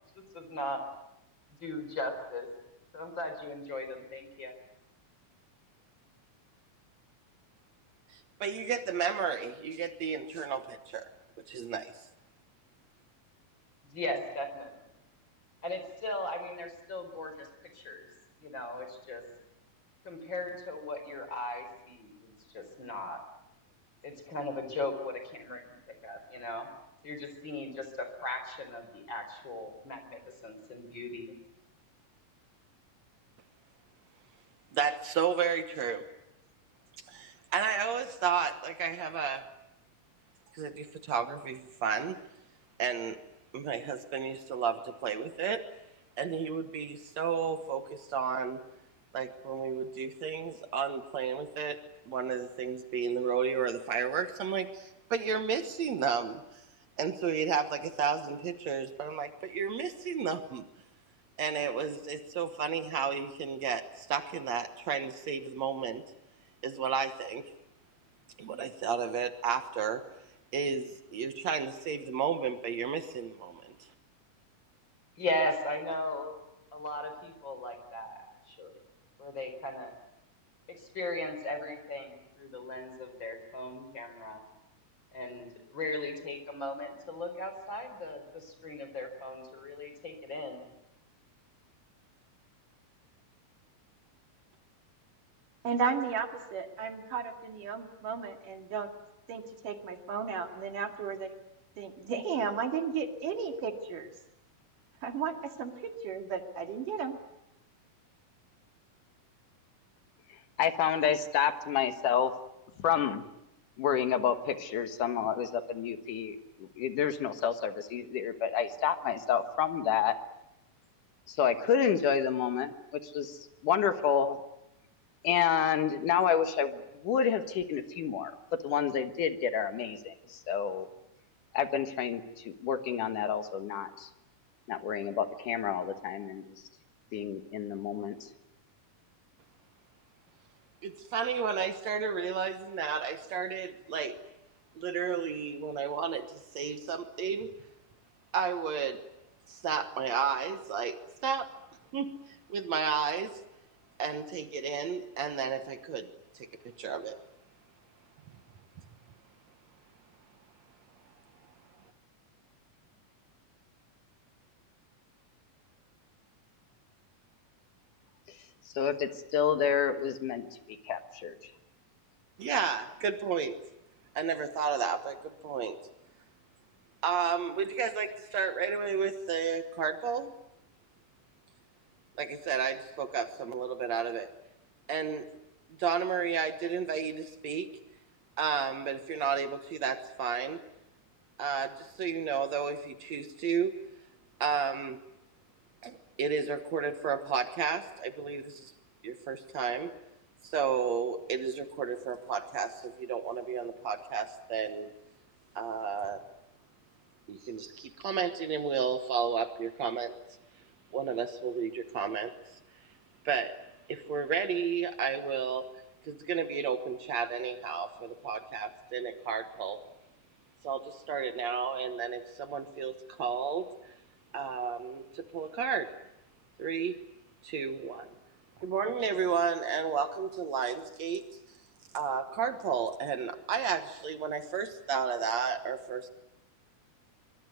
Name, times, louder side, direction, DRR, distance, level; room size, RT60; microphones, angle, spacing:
voice 1, 0.3-0.8 1.6-2.5 2.9-4.5 13.8-14.9 15.6-17.5 17.7-18.1 18.4-19.2 20.0-23.2 24.0-26.7 27.0-31.3 75.2-76.4 76.7-78.7 79.2-79.9 80.7-84.4 85.1-90.7, left 1 dB, 35° left, 7 dB, 5.1 m, -38 dB
voice 2, 8.1-11.1 11.5-11.9 34.7-36.1 37.1-39.5 40.5-42.2 42.8-43.2 43.5-45.6 46.2-48.6 49.1-51.8 52.1-56.4 57.0-60.7 61.4-66.0 66.6-67.4 68.4-70.0 70.5-73.8 140.8-144.2 144.8-147.5 148.3-149.0 149.5-151.5 151.9-152.1 152.5-153.4 154.0-156.1 156.3-157.2 172.4-173.6 174.2-175.8 177.0-180.3 182.2-184.3 184.9-185.3 185.8-187.7 188.4-190.6 191.4-193.7 194.4-195.0 195.8-198.7 199.0-199.9 200.4-204.9 205.6-206.2 207.3-210.1 210.9-212.6 213.3-213.5 213.9-215.7 216.0-219.8 220.6-223.9 224.3-225.9 226.6-227.0 227.4-228.1 228.6-231.3 231.9-236.1, right 7 dB, 65° right, 9 dB, 2.4 m, -32 dB
voice 3, 95.6-98.9 99.3-101.4 101.8-104.1 105.0-107.2, right 6 dB, 85° right, 5 dB, 3.9 m, -34 dB
voice 4, 110.6-112.3 112.8-113.3 113.8-120.1 121.3-122.7 123.0-124.4 125.2-128.3 128.6-130.9 131.5-134.1 134.7-136.4 137.1-138.1 168.7-171.4, left 8 dB, 80° left, 9 dB, 2.9 m, -29 dB
24.5 x 23.5 x 9.5 m, 0.86 s
omnidirectional pair, 3.6 m